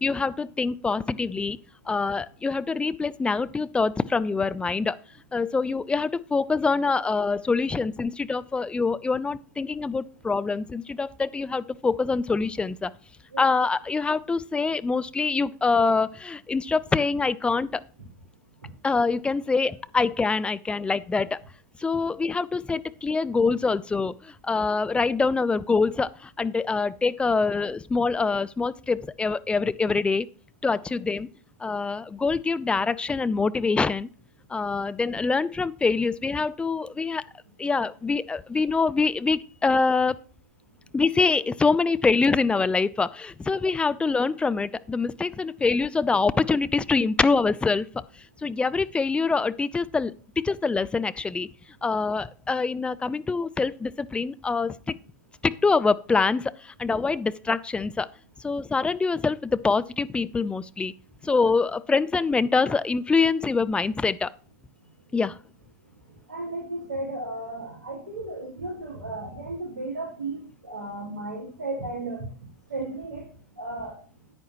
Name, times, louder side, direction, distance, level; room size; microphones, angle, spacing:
voice 1, 0.0-1.6 1.9-5.0 5.3-12.9 13.4-17.8 18.8-21.4 21.8-30.3 30.6-31.3 31.6-34.1 34.5-37.2 37.6-40.2 40.9-48.0 48.4-51.5 51.8-54.9 55.4-58.1 58.4-60.9 61.2-64.3 65.1-65.4, left 4 dB, 10° left, 0.4 m, -25 dB
voice 2, 66.3-72.3 72.7-73.3 73.6-73.9, right 2 dB, 65° right, 3.6 m, -34 dB
9.4 x 9.2 x 3.1 m
figure-of-eight pair, 90°, 10 cm